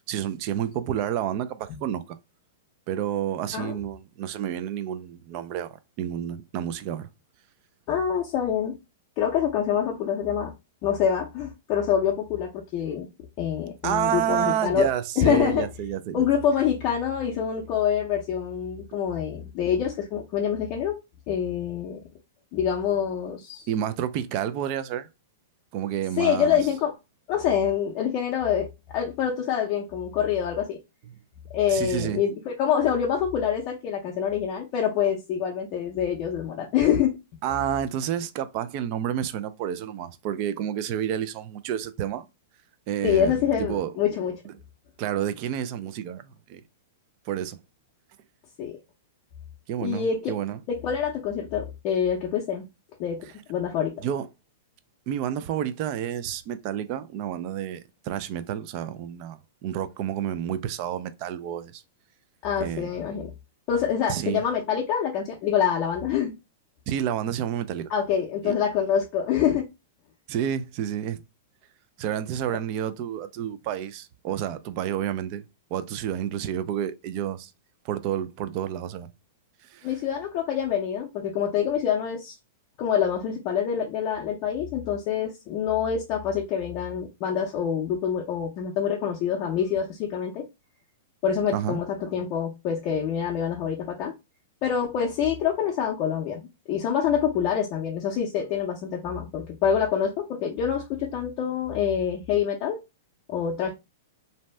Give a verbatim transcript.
Si, son- si es muy popular la banda, capaz que conozca. Pero así Ah, no, no se me viene ningún nombre ahora, ninguna una música ahora. ah, está bien. Creo que su canción más popular se llama No se va, pero se volvió popular porque eh, un grupo Ah, mexicano, ya sé, ya sé, ya sé, un ya sé. grupo mexicano hizo un cover versión como de, de ellos, que es como, ¿cómo se llama ese género? Eh, Y digamos, más tropical podría ser. Como que sí, ellos le dicen más. como, no sé, el género de, al- pero tú sabes bien, como un corrido o algo así. Sí, sí, Eh, sí. y fue como, se volvió más popular esa que la canción original, pero pues igualmente es de ellos, es Morat. Ah, entonces capaz que el nombre me suena por eso nomás. Porque como que se viralizó mucho ese tema. Sí, eso Eh, sí es tipo, mucho, mucho. claro, ¿de quién es esa música, verdad? Eh, por eso. Sí. Qué bueno, ¿Y qué qué- bueno. de cuál era tu concierto, eh, el que fuiste, de tu banda favorita? Yo, mi banda favorita es Metallica, una banda de thrash metal, o sea, una, un rock como, como muy pesado, metal, voz. Ah, sí, me Eh, imagino. Pues, o sea, ¿se llama sí, Metallica la canción? Digo, la, la banda. sí, la banda se llama Metallica. Ah, ok, entonces Y, la conozco. sí, sí, sí. eh, Seguramente se habrán ido a tu, a tu país, o sea, a tu país obviamente, o a tu ciudad inclusive, porque ellos por todo, por todos lados se van. Mi ciudad no creo que hayan venido, porque como te digo, mi ciudad no es como de las más principales de la- de la- del país, entonces no es tan fácil que vengan bandas o grupos muy- o cantantes muy reconocidos a mi ciudad específicamente. Por eso me Ajá. tomó tanto tiempo pues que viniera mi banda favorita para acá. Pero pues sí, creo que han estado en Colombia. Y son bastante populares también. Eso sí, se- tienen bastante fama. Porque por algo la conozco. Porque yo no escucho tanto eh, heavy metal o thrash.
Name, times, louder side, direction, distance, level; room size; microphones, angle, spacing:
voice 1, 0.1-2.2 2.9-7.1 13.8-16.3 23.7-25.1 25.7-26.6 31.7-32.2 37.4-42.3 42.9-43.9 45.0-46.6 47.3-47.6 49.7-50.6 54.0-54.3 55.1-61.8 62.6-62.9 64.1-64.4 66.9-67.9 68.4-68.5 70.3-71.2 72.0-75.4 75.7-77.5 77.8-79.1 79.6-79.9 91.5-91.8, right 10 dB, 40° right, 0.3 m, -30 dB
voice 2, 7.9-8.8 9.2-10.5 10.8-13.1 13.4-15.7 16.1-21.0 21.3-22.1 22.5-23.7 26.2-26.9 27.3-30.8 31.5-37.2 43.0-44.4 48.6-48.7 49.8-50.2 50.7-52.7 53.0-54.1 62.4-63.3 63.7-66.3 67.9-69.7 79.8-82.3 82.8-90.5 91.2-94.1 94.6-102.8 103.3-103.7, left 8 dB, 35° left, 0.5 m, -26 dB
2.6 x 2.1 x 3.2 m
supercardioid pair, 155°, 0 cm